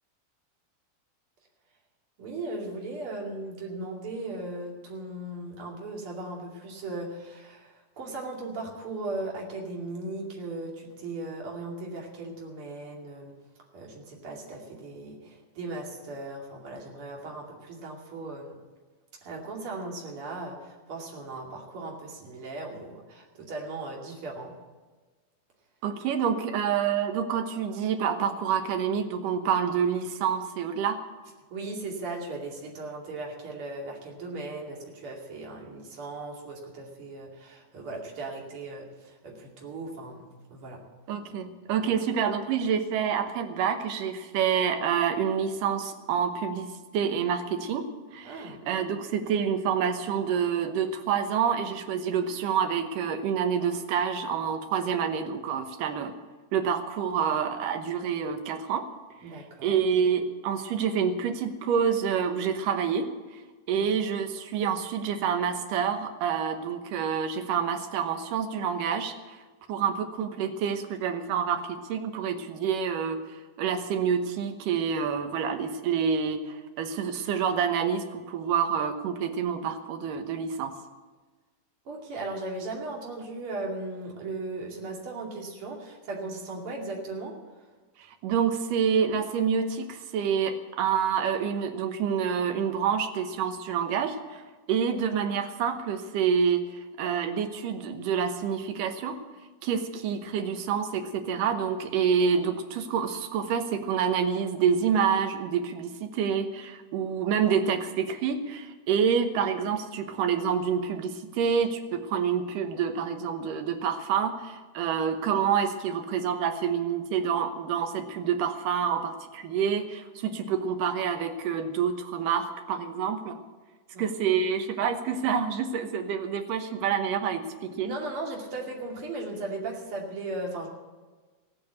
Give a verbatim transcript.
Oui, heu, je voulais, hem, te demander, heu, ton un peu savoir un peu plus, heu, concernant ton parcours, heu, académique, heu, tu t'es, heu, orientée vers quel domaine? Heu heu, je ne sais pas si tu as fait des des masters, enfin voilà, j'aimerais avoir un peu plus d'infos, hem, heu, concernant cela, heu, voir si on a un parcours un peu similaire ou totalement, heu, différent. OK, donc heu, donc quand tu dis par parcours académique, donc on parle de licence et au-delà? Oui, c'est ça, tu as décidé de t'orienter vers quel, heu, vers quel domaine? Est-ce que tu as fait un une licence ou est-ce que tu as fait, heu heu, voilà, tu t'es arrêtée, heu heu, plus tôt? Enfin, voilà. OK. OK, super. Donc oui, j'ai fait après le bac, j'ai fait, heu, une licence en publicité et marketing. Ah! Heu, donc c'était une formation de de trois ans et j'ai choisi l'option avec, heu, une année de stage en troisième année. Donc au final, heu, le parcours, heu, a duré, heu, quatre ans. D'accord. Et ensuite, j'ai fait une petite pause, heu, où j'ai travaillé et je suis ensuite j'ai fait un master, heu, donc heu, j'ai fait un master en sciences du langage pour un peu compléter ce que j'avais fait en marketing pour étudier, heu, la sémiotique et heu, voilà les les heu, ce ce genre d'analyse pour pouvoir, heu, compléter mon parcours de de licence. OK, alors j'avais jamais entendu, hem, le ce master en question. Ça consiste en quoi exactement? Donc c'est la sémiotique, c'est un, heu, une donc une, heu, une branche des sciences du langage et de manière simple, c'est, heu, l'étude de la signification. Qu'est-ce qui crée du sens et cetera, donc et donc tout ce qu'on ce qu'on fait, c'est qu'on analyse des images ou des publicités ou même des textes écrits et par exemple, si tu prends l'exemple d'une publicité, tu peux prendre une pub de par exemple de de parfum. Heu, comment est-ce qu'il représente la féminité dans dans cette pub de parfum en particulier? Ensuite, tu peux comparer avec, heu, d'autres marques, par exemple. Est-ce que Mmh. c'est je sais pas, est-ce que ça je sais c'est des des fois, je suis pas la meilleure à expliquer. Non, non, non, j'ai tout à fait compris, mais je ne savais pas que ça s'appelait, heu, enfin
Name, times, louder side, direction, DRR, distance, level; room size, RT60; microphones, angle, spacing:
voice 1, 2.2-13.3 13.7-18.5 19.2-24.5 31.5-40.8 48.2-48.6 59.2-59.8 63.8-63.9 69.8-69.9 81.8-87.3 119.5-119.6 123.9-124.0 127.8-130.7, right 2 dB, 45° right, -1 dB, 3.1 m, -37 dB
voice 2, 25.8-31.0 41.1-56.1 56.5-58.9 59.3-63.4 63.7-69.4 69.7-80.7 88.1-99.2 99.6-123.4 124.0-127.9, right 7 dB, 90° right, 7 dB, 2.7 m, -28 dB
16.5 x 8.7 x 8.2 m, 1.3 s
omnidirectional pair, 3.7 m